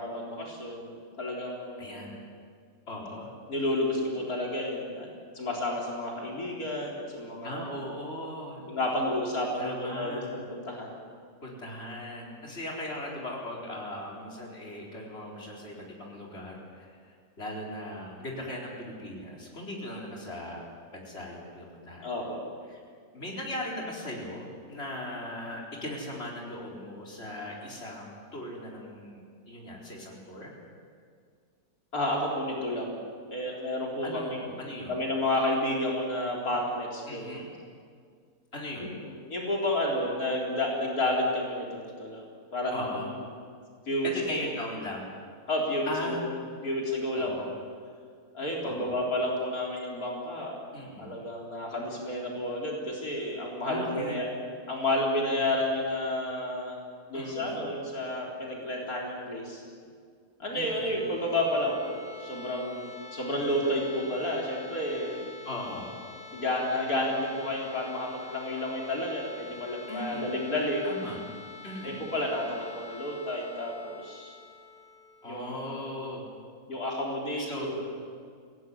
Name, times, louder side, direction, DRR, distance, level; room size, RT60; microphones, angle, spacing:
voice 1, 0.0-2.1 3.5-5.1 5.3-7.6 8.7-11.0 22.0-22.4 31.9-33.0 33.3-34.6 34.9-37.4 38.8-43.2 43.9-44.1 44.4-44.5 45.5-46.3 46.6-47.3 48.3-50.5 51.0-54.3 54.7-56.8 57.1-59.6 60.4-65.3 66.3-71.0 71.8-74.4 75.3-75.7 76.7-77.8, left 1 dB, 75° left, -2 dB, 4.4 m, -31 dB
voice 2, 1.8-2.2 2.9-3.3 7.4-8.6 9.6-10.3 11.4-20.6 20.9-22.1 22.7-22.8 23.1-30.5 34.0-34.9 37.1-37.5 38.5-38.9 42.7-43.1 44.0-45.1 45.9-46.3 47.2-47.5 48.6-49.0 50.7-51.1 53.6-54.1 57.1-57.6 60.5-61.0 65.4-65.9 69.9-70.3 70.8-71.2 71.6-72.0 75.2-76.3 77.4-78.0, left 1 dB, 45° left, -2 dB, 4.6 m, -38 dB
sound 1, 60.5-76.3, left 4 dB, 25° right, 2.9 m, -47 dB
25.5 x 17.5 x 9.9 m, 2.1 s
omnidirectional pair, 1.6 m